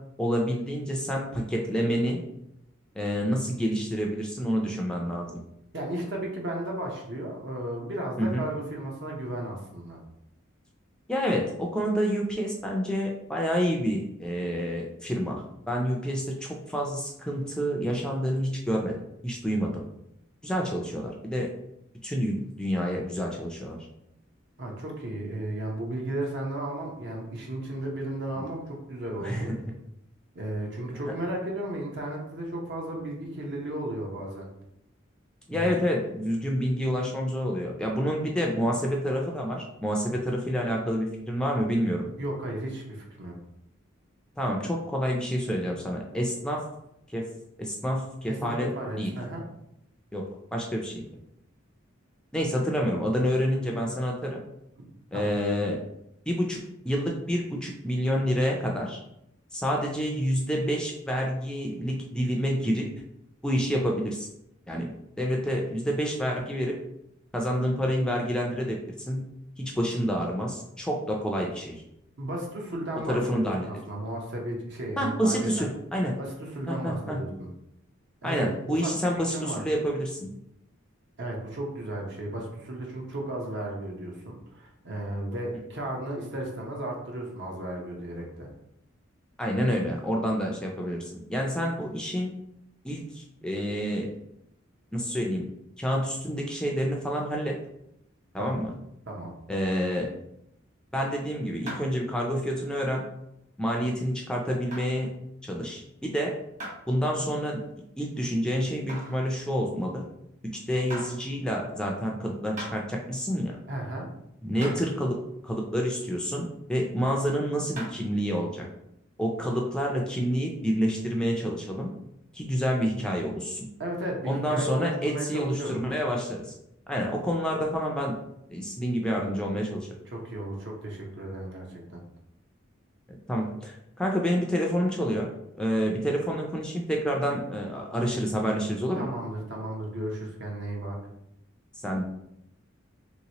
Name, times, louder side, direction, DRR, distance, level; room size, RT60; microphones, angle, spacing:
voice 1, 0.2-2.2 3.0-5.4 8.2-8.4 11.1-19.0 19.2-19.8 20.4-21.5 22.0-23.8 28.4-28.5 29.2-29.6 31.1-31.2 35.5-42.1 44.4-46.7 47.1-47.3 47.6-48.7 49.0-49.1 50.1-51.0 52.3-54.4 55.1-55.8 56.3-59.0 59.5-62.9 63.4-64.3 64.7-66.8 67.3-69.3 69.6-71.8 73.0-73.7 75.0-76.2 76.7-77.2 78.2-80.3 89.4-92.3 92.8-94.1 94.9-95.5 95.8-97.6 98.3-98.7 99.5-100.1 100.9-103.0 103.6-105.2 105.4-106.4 106.9-107.6 108.0-110.0 110.4-113.6 114.4-118.6 119.2-121.9 122.3-123.7 124.2-126.5 126.9-128.2 128.5-129.9 133.1-135.3 135.6-139.1 141.8-142.0, equal, 5° left, -1 dB, 0.3 m, -28 dB
voice 2, 5.7-10.0 24.6-29.5 30.3-34.5 35.5-35.7 42.2-43.4 48.3-49.4 55.1-55.3 72.2-75.7 76.2-77.5 78.2-79.6 81.2-88.5 98.4-98.6 99.1-99.3 113.7-114.1 123.8-125.8 130.1-132.0 138.9-141.0, right 1 dB, 60° right, 0 dB, 0.8 m, -34 dB
sound 1, 101.7-102.0 102.6-102.7 103.4-103.5 104.7-104.9 106.6-106.8 107.4-107.5 108.9-109.2 110.3-110.4 110.9-111.2 112.1-112.2 112.6-112.7 114.1-114.2 114.6-114.8 117.8-118.0, right 1 dB, 40° right, 1.2 m, -37 dB
3.1 x 2.9 x 2.8 m, 0.79 s
head